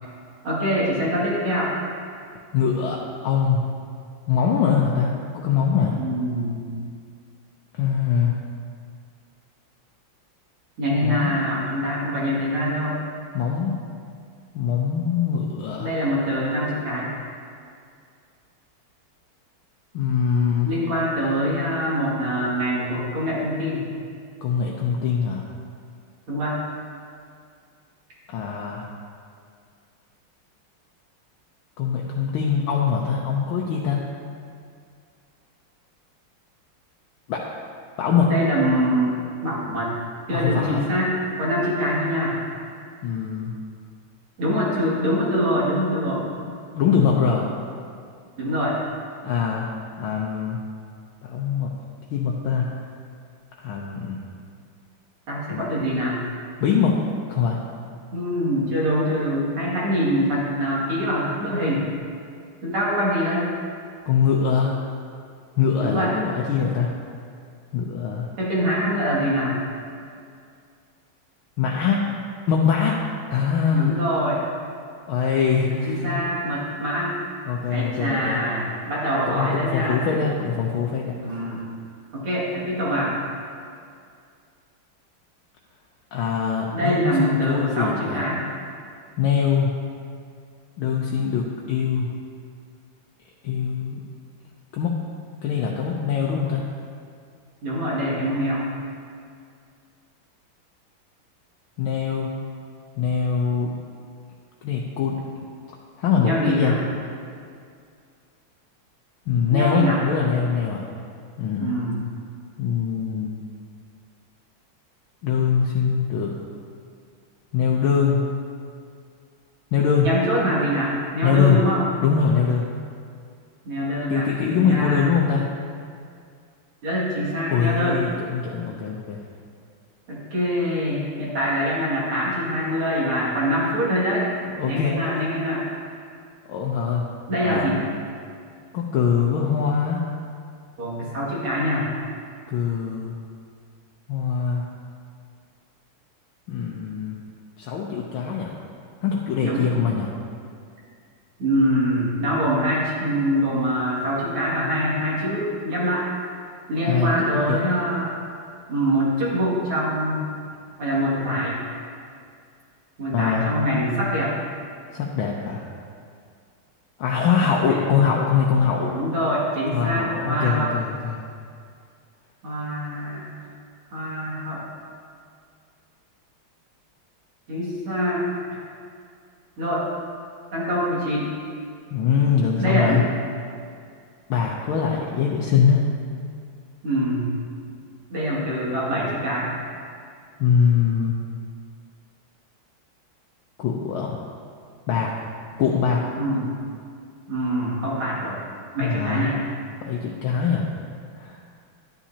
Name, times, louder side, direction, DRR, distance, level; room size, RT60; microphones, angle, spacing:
voice 1, 0.4-1.7 6.0-6.7 10.8-12.9 15.8-17.1 20.6-23.9 26.3-26.5 38.3-39.2 39.4-39.9 40.3-42.4 44.4-46.2 48.4-48.8 55.3-56.2 58.1-61.9 62.6-63.5 65.8-66.2 68.4-69.5 73.7-74.4 75.7-77.1 77.7-80.0 81.2-81.6 82.1-83.1 86.7-88.4 97.6-98.6 106.2-106.8 109.5-110.0 111.6-112.0 120.0-121.8 123.6-125.1 126.8-128.0 130.1-134.3 134.6-135.7 137.3-137.8 140.8-141.9 149.4-149.7 151.4-156.1 156.7-158.1 158.7-160.2 160.8-161.6 163.0-164.3 167.7-167.8 168.9-170.7 172.4-173.2 173.9-174.6 177.5-178.6 179.6-179.8 180.5-181.3 182.6-183.1 186.8-187.3 188.1-189.5 196.1-196.5 197.3-198.4 198.7-199.4, equal, 85° right, -7 dB, 3.2 m, -24 dB
voice 2, 2.5-3.6 4.3-6.0 7.8-8.4 10.9-11.3 13.3-13.8 14.5-15.9 19.9-20.7 24.4-25.4 28.3-28.9 31.8-34.0 37.3-37.5 38.0-38.3 40.3-40.9 43.0-43.5 46.7-47.5 49.2-49.7 50.0-50.6 51.2-51.7 52.1-52.7 53.6-54.2 55.5-55.7 56.6-57.0 57.3-57.6 64.1-64.8 65.6-66.9 67.7-68.3 71.6-72.1 72.5-73.0 73.3-74.0 75.1-76.2 77.5-78.4 79.3-81.1 86.1-88.2 89.2-89.7 90.8-92.1 93.4-94.0 94.7-94.9 95.4-96.6 101.8-102.3 103.0-103.7 104.6-105.2 106.0-106.7 109.3-110.8 111.4-111.7 112.6-113.4 115.2-116.3 117.5-118.2 119.7-120.1 121.2-121.6 122.0-122.6 124.1-125.5 127.5-129.2 134.6-135.0 136.5-137.0 137.4-137.8 138.7-140.0 142.5-143.1 144.1-144.7 146.5-147.2 147.6-148.5 149.0-150.1 156.8-157.6 163.1-163.5 164.9-165.6 167.0-168.9 169.7-171.2 181.9-183.0 184.3-185.8 190.4-191.1 193.6-194.2 194.9-195.1 195.6-196.0 198.8-199.3 199.8-200.7 201.2-201.4, left 7 dB, 75° left, -2 dB, 1.5 m, -22 dB
10.5 x 10.0 x 2.8 m, 2.3 s
omnidirectional pair, 2.3 m